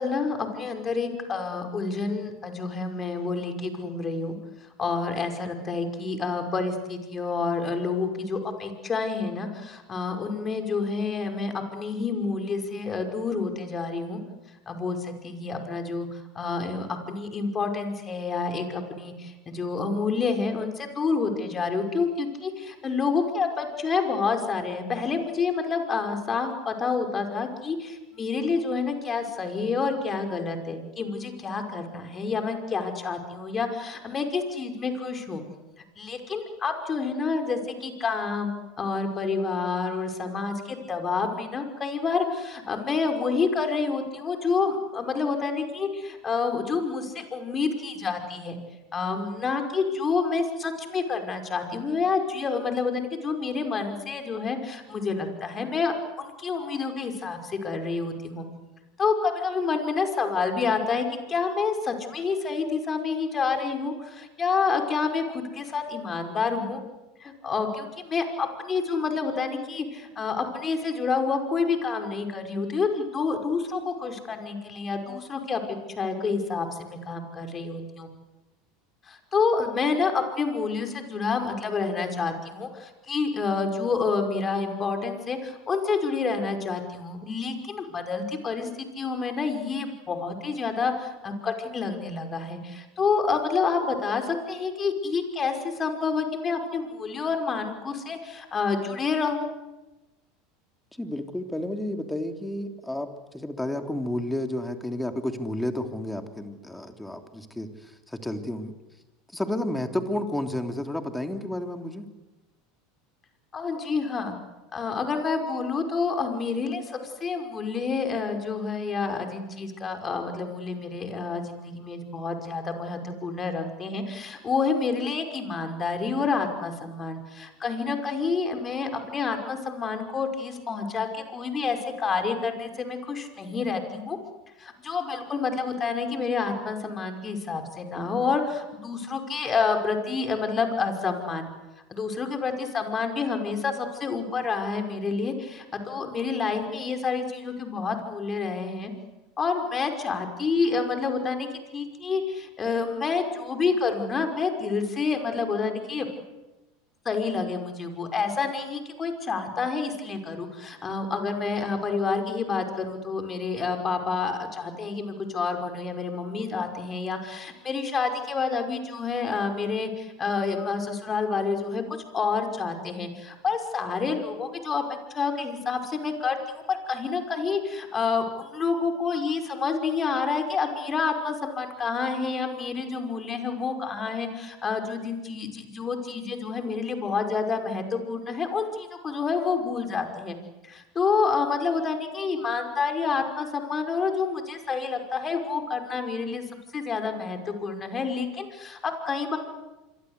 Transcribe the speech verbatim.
ना अपने अंदर एक अ, उलझन अ, जो है मैं वो लेके घूम रही हूँ और ऐसा लगता है कि अ, परिस्थितियों और अ, लोगों की जो अपेक्षाएं हैं ना अ, उनमें जो है मैं अपने ही मूल्य से अ, दूर होते जा रही हूँ। अ, बोल सकती है कि अपना जो अ, अपनी इम्पोर्टेंस है या एक अपनी जो अ, मूल्य है उनसे दूर होते जा रही हूँ। क्यों? क्योंकि लोगों की अपेक्षाएं बहुत सारे हैं। पहले मुझे मतलब अ, साफ पता होता था कि मेरे लिए जो है ना क्या सही है और क्या गलत है, कि मुझे क्या करना है या मैं क्या चाहती हूँ या मैं किस चीज में खुश हूँ। लेकिन अब जो है ना जैसे कि काम और परिवार और समाज के दबाव में ना कई बार अ, मैं वही कर रही होती हूँ जो अ, मतलब होता है ना कि अ, जो मुझसे उम्मीद की जाती है, अम, ना कि जो मैं सच में करना चाहती हूँ या जो मतलब होता है ना कि जो मेरे मन से जो है मुझे लगता है मैं उनकी उम्मीदों के हिसाब से कर रही होती हूँ। तो कभी-कभी मन में ना सवाल भी आता है कि क्या मैं सच में ही सही दिशा में ही जा रही हूँ या क्या मैं खुद के साथ ईमानदार हूँ? अ, क्योंकि मैं अपनी जो मतलब होता है ना कि अ, अपने से जुड़ा हुआ कोई भी काम नहीं कर रही होती हूँ, दो दूसरों को खुश करने के लिए या दूसरों की अपेक्षाएँ के हिसाब से मैं काम कर रही होती हूँ। तो मैं ना अपने मूल्यों से जुड़ा मतलब रहना चाहती हूँ कि अ, जो अ, मेरा इम्पोर्टेंस है उनसे जुड़ी रहना चाहती हूँ। लेकिन बदलती परिस्थितियों में ना ये बहुत ही ज़्यादा अ, कठिन लगने लगा है। तो अ, मतलब आप बता सकते हैं कि ये कैसे संभव है कि मैं अपने मूल्यों और मानकों से अ, जुड़े रहूँ? जी, बिल्कुल। पहले मुझे ये बताइए कि आप जैसे बता रहे हैं आपको मूल्य जो है कहीं न कहीं आपके कुछ मूल्य तो होंगे आपके अ, जो आप जिसके साथ चलती होंगी। तो सबसे ज़्यादा महत्वपूर्ण कौन-से हैं उनमें से थोड़ा बताएँगे उनके बारे में आप मुझे? अ, जी हाँ। अ, अगर मैं बोलूँ तो अ, मेरे लिए सबसे मूल्य अ, जो है या जिन चीज़ का अ, मतलब मूल्य मेरे अ, ज़िंदगी में बहुत ज़्यादा महत्वपूर्ण रखते हैं, वो है मेरे लिए एक ईमानदारी और आत्मसम्मान। कहीं न कहीं मैं अपने आत्मसम्मान को ठेस पहुँचा के कोई भी ऐसे कार्य करने से मैं खुश नहीं रहती हूँ, जो बिल्कुल मतलब होता है ना कि मेरे आत्मसम्मान के हिसाब से ना हो और दूसरों के अ, प्रति अ, मतलब अ, सम्मान। दूसरों के प्रति सम्मान भी हमेशा सबसे ऊपर रहा है मेरे लिए। अ, तो मेरी लाइफ में ये सारी चीज़ों के बहुत मूल्य रहे हैं और मैं चाहती अ, मतलब होता है ना कि थी कि अ, मैं जो भी करूँ ना मैं दिल से मतलब होता है ना कि सही लगे मुझे वो। ऐसा नहीं है कि कोई चाहता है इसलिए करूँ। अ, अगर मैं अ, परिवार की ही बात करूँ तो मेरे अ, पापा चाहते हैं कि मैं कुछ और बनूँ या मेरे मम्मी चाहते हैं या मेरी शादी के बाद अभी जो है अ, मेरे अ, म ससुराल वाले जो है कुछ और चाहते हैं। पर सारे लोगों की जो अपेक्षाओं के हिसाब से मैं करती हूँ, पर कहीं न कहीं अ, उन लोगों को ये समझ नहीं आ रहा है कि अब मेरा आत्मसम्मान कहाँ है या मेरे जो मूल्य हैं वो कहाँ है। अ, जो जिन चीज़ जो चीज़ें जो है मेरे लिए बहुत ज़्यादा महत्वपूर्ण है, उन चीज़ों को जो है वो भूल जाते हैं। तो अ, मतलब होता नहीं कि ईमानदारी, आत्मसम्मान और जो मुझे सही लगता है वो करना मेरे लिए सबसे ज़्यादा महत्वपूर्ण है। लेकिन अब कई बार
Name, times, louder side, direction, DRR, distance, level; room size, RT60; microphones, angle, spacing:
voice 1, 0.0-4.4 4.8-14.2 14.7-35.4 35.8-48.6 48.9-58.5 59.0-66.8 67.2-78.1 79.1-99.5 113.5-114.4 114.7-134.2 134.6-141.5 141.9-148.9 149.4-156.1 157.1-190.4 190.6-196.4 196.7-199.4, left 4 dB, 30° left, 5 dB, 5.6 m, -28 dB
voice 2, 101.0-107.7 108.1-108.7 109.3-112.1, left 1 dB, 5° left, 5 dB, 3.2 m, -31 dB
27.0 x 23.0 x 8.3 m, 1.1 s
hypercardioid pair, 80°, 0 cm